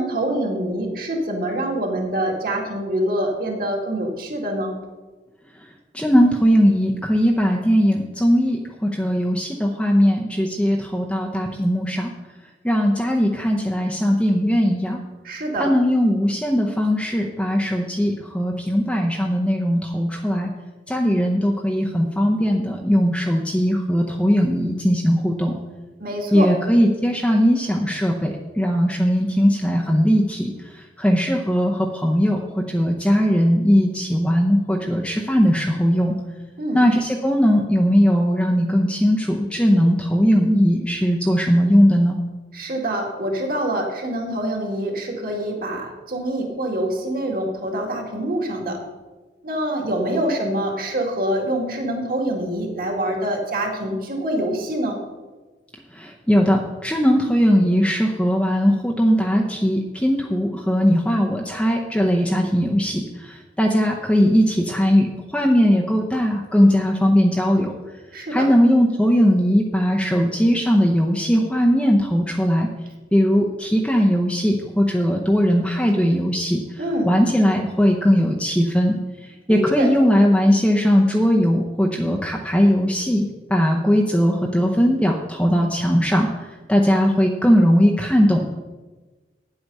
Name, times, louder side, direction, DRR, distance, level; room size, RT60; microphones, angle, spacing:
voice 1, 0.0-4.8 15.2-15.7 26.0-26.5 36.6-36.8 42.5-48.8 49.4-55.0 68.1-68.5 76.8-77.1 79.5-79.9, right 1 dB, 55° right, 1 dB, 2.1 m, -25 dB
voice 2, 5.9-12.1 12.6-15.0 15.6-20.5 20.9-25.5 26.3-36.1 36.7-42.2 55.9-67.7 68.3-72.7 73.1-79.0 79.5-86.3 86.7-88.4, equal, 5° left, 0 dB, 0.7 m, -19 dB
9.6 x 8.0 x 5.4 m, 1.3 s
head